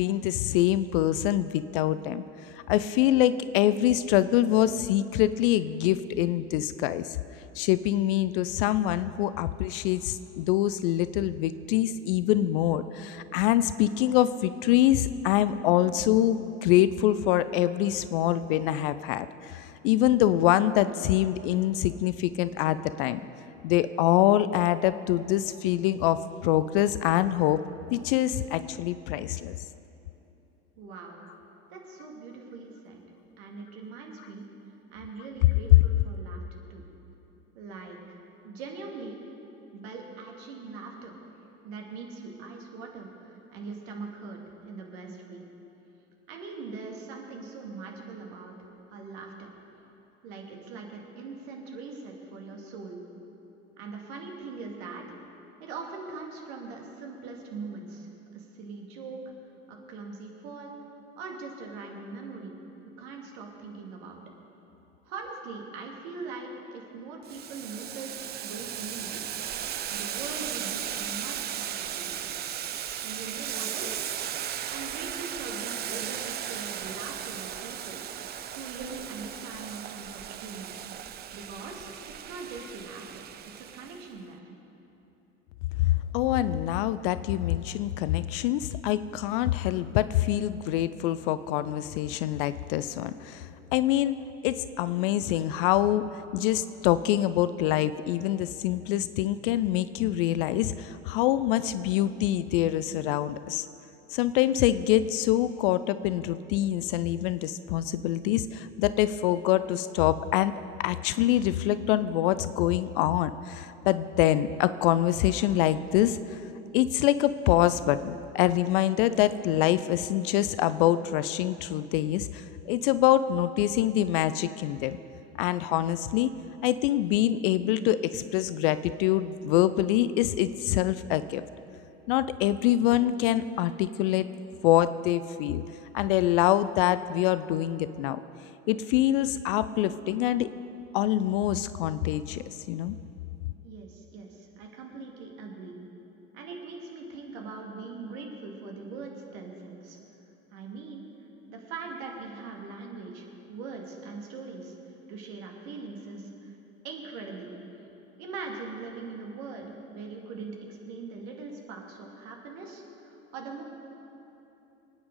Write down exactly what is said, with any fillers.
being the same person without them. I feel like every struggle was secretly a gift in disguise, shaping me into someone who appreciates those little victories even more. And speaking of victories, I'm also grateful for every small win I have had, even the one that seemed insignificant at the time. They all add up to this feeling of progress and hope, which is actually priceless. Wow, that's so beautifully said. And it reminds me, I'm really grateful for laughter too. Like, genuinely bell aching laughter that makes you eyes water and your stomach hurt in the best way. I mean, there's something so magical about a laughter. Like, it's like an instant reset for your soul. And the funny thing is that it often comes from the simplest moments, a silly joke, a clumsy fall, or just a random memory you can't stop thinking about. Honestly, I feel like if more people noticed those moments, the world would be a much better place. And you know what else? I'm grateful for being able to share laughter with people who really understand my sense of humor. Because it's not just laughter, it's a connection there. Oh, and now that you mention connections, I can't help but feel grateful for conversation like this one. I mean, it's amazing how just talking about life, even the simplest thing, can make you realize how much beauty there is around us. Sometimes I get so caught up in routines and even responsibilities that I forgot to stop and actually reflect on what's going on. But then a conversation like this, it's like a pause button, a reminder that life isn't just about rushing through days, it's about noticing the magic in them. And honestly, I think being able to express gratitude verbally is itself a gift. Not everyone can articulate what they feel, and I love that we are doing it now. It feels uplifting and almost contagious, you know. Yes, yes, I completely agree. And it makes me think about being grateful for the words themselves. I mean, the fact that we have language, words, and stories to share our feelings is incredible. Imagine living in a world where you couldn't explain the little sparks of happiness or the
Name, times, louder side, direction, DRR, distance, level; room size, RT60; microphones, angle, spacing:
voice 1, 0.0-7.2 7.6-23.2 23.6-27.6 27.9-29.5 85.8-94.1 94.4-96.0 96.3-103.6 104.1-110.5 110.8-116.4 116.7-125.0 125.4-126.3 126.6-131.4 132.1-134.3 134.6-135.6 135.9-138.2 138.7-140.5 140.9-143.0, left 13 dB, 45° left, 15 dB, 0.5 m, -25 dB
voice 2, 30.8-31.2 31.7-33.0 33.4-34.5 34.9-36.8 37.5-38.2 38.4-39.2 39.7-41.2 41.6-45.4 46.3-48.6 48.9-49.5 50.2-53.0 53.8-55.0 55.6-58.1 58.3-59.2 59.7-60.7 61.2-62.5 62.8-64.2 65.0-68.1 68.4-69.3 69.9-72.3 73.0-74.1 74.7-78.0 78.5-81.1 81.3-83.2 83.6-84.4 143.6-145.7 146.3-150.0 150.5-151.1 151.5-154.7 155.1-156.5 156.8-157.5 158.2-163.6, right 4 dB, 55° right, 1 dB, 2.3 m, -41 dB
Boiling, 67.2-84.0, right 10 dB, 25° right, 0.6 m, -36 dB
24.5 x 9.5 x 3.8 m, 2.9 s
figure-of-eight pair, 75°, 37 cm